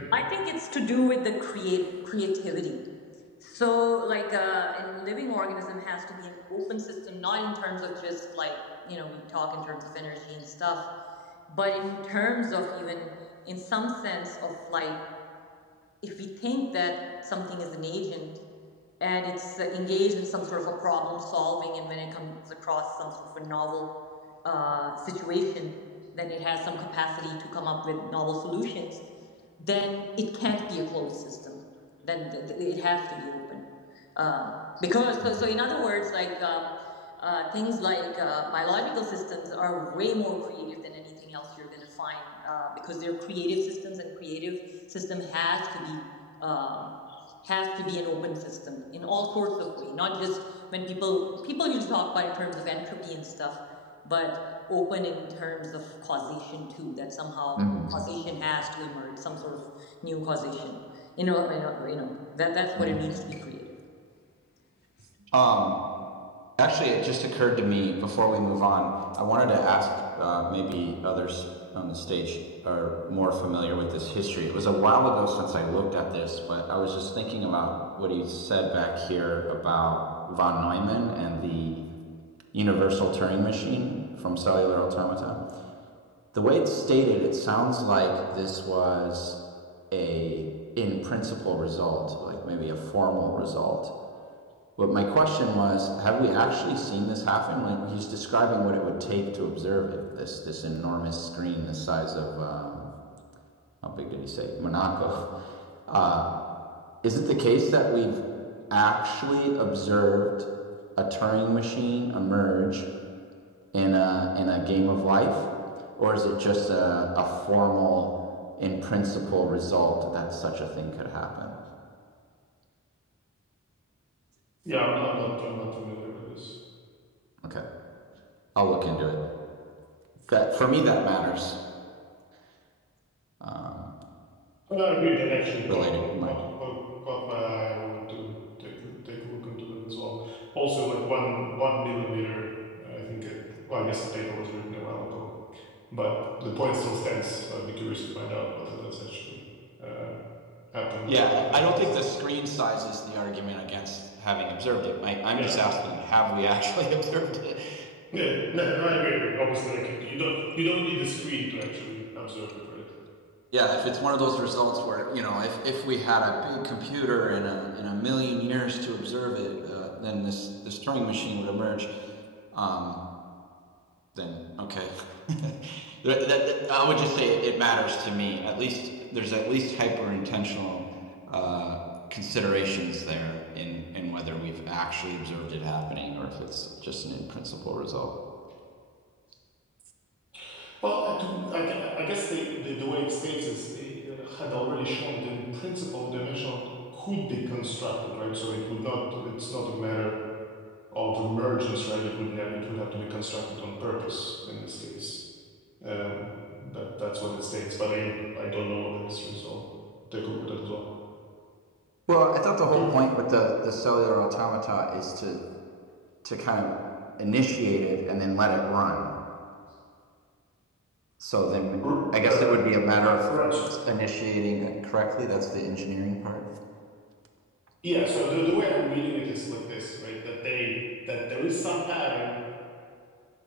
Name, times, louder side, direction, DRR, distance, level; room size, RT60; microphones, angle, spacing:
voice 1, 0.1-2.8 3.4-8.6 8.9-10.8 11.5-13.1 13.5-15.0 16.0-17.0 17.3-18.3 19.0-22.3 22.6-23.9 24.4-25.7 26.1-29.0 29.7-31.6 32.0-33.6 34.2-36.7 37.2-44.6 44.9-46.0 46.4-46.9 47.4-50.4 50.7-53.6 54.0-57.6 57.9-59.6 60.0-60.8 61.2-63.6, left 3 dB, 50° left, 5 dB, 0.6 m, -30 dB
voice 2, 57.6-57.9 62.8-63.0 65.3-65.8 66.6-69.9 70.2-71.5 71.7-81.8 82.5-85.4 86.3-89.4 89.9-90.5 90.8-93.8 94.8-102.9 103.8-105.6 105.9-106.3 107.0-108.2 108.7-110.3 111.0-112.8 113.7-115.5 116.0-118.1 118.6-121.6 127.4-127.7 128.6-129.2 130.3-131.6 133.4-133.9 135.7-136.3 151.1-157.9 158.9-159.0 163.5-172.1 172.5-173.0 174.2-180.8 181.3-181.8 182.1-188.1 212.1-215.4 216.2-216.7 217.2-219.2 221.2-221.8 222.1-223.3 223.9-226.4, right 3 dB, 80° right, 4 dB, 0.7 m, -26 dB
voice 3, 124.6-126.6 134.7-138.3 138.6-142.5 142.8-143.4 143.6-145.3 145.5-145.6 145.9-146.1 146.4-149.4 149.8-150.2 150.7-151.2 151.5-151.6 155.4-155.6 158.1-162.8 190.3-196.6 196.9-200.1 200.9-205.2 205.8-209.6 210.1-210.8 212.7-212.8 221.8-222.5 223.3-223.6 227.8-230.8 231.1-232.5, equal, 5° right, -8 dB, 2.1 m, -30 dB
10.5 x 5.7 x 3.5 m, 2.1 s
head